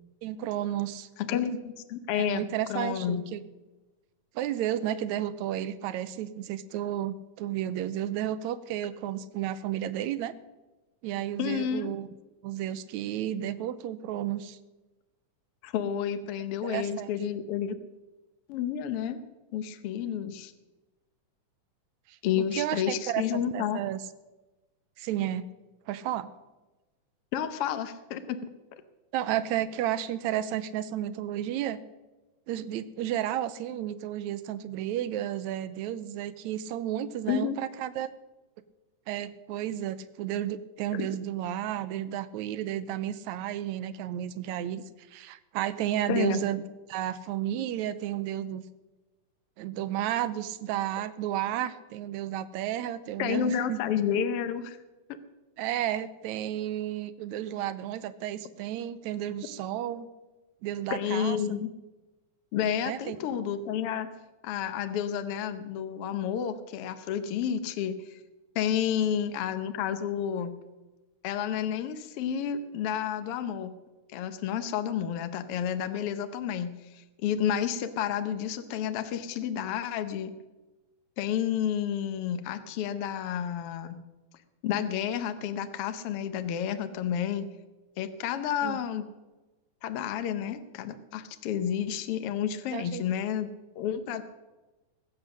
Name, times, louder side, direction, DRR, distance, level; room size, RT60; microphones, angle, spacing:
voice 1, 0.2-1.1 2.1-3.4 4.4-10.3 11.0-12.1 12.4-14.6 16.6-17.1 22.1-22.2 22.6-23.2 23.5-24.0 25.0-25.5 25.9-26.3 29.1-31.8 32.5-38.1 39.1-44.8 45.1-46.6 46.9-48.6 49.6-53.8 55.6-60.1 60.6-61.4 62.8-63.2 88.6-88.8 92.7-93.0, right 12 dB, 75° right, 13 dB, 1.8 m, -32 dB
voice 2, 1.3-1.6 1.9-3.2 11.4-11.9 15.6-17.8 18.5-19.2 19.5-20.5 22.2-23.8 27.3-28.5 37.3-37.6 40.9-41.1 46.1-46.4 53.2-54.8 60.9-61.7 62.5-64.1 64.4-68.2 68.5-70.5 71.2-73.8 74.1-80.3 81.2-84.0 84.6-87.5 88.0-89.0 89.8-94.2, left 9 dB, 75° left, 9 dB, 1.3 m, -30 dB
21.0 x 7.9 x 6.5 m, 1.1 s
omnidirectional pair, 3.7 m